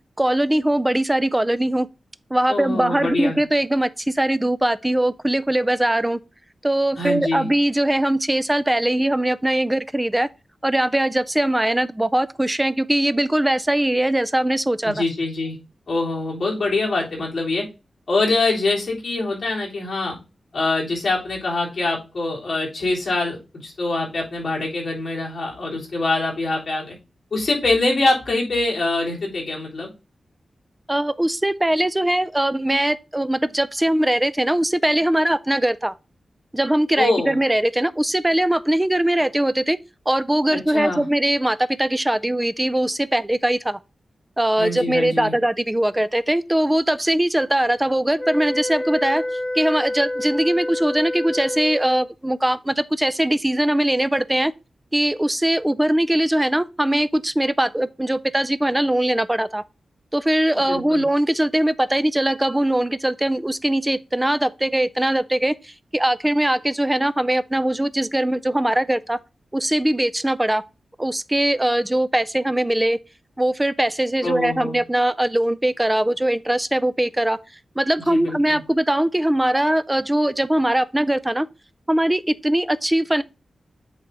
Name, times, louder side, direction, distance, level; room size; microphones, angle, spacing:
voice 1, 0.2-1.9 2.3-6.2 6.6-10.3 10.6-15.0 30.9-35.9 36.5-39.8 40.1-43.8 44.4-49.2 49.5-54.5 54.9-59.6 60.1-69.2 69.5-70.6 71.0-73.0 73.4-77.4 77.8-81.5 81.9-83.2, right 1 dB, 10° right, 0.3 m, -21 dB
voice 2, 2.5-3.4 6.9-7.5 14.8-15.6 15.9-17.6 18.1-20.2 20.5-26.9 27.3-29.9 37.0-37.4 40.5-41.0 44.6-45.3 60.5-61.0 74.2-74.8 78.0-78.6, left 2 dB, 45° left, 3.3 m, -24 dB
sound 1, 48.2-52.1, left 1 dB, 20° left, 0.8 m, -28 dB
8.5 x 3.5 x 3.8 m
wide cardioid pair, 165°, 0 cm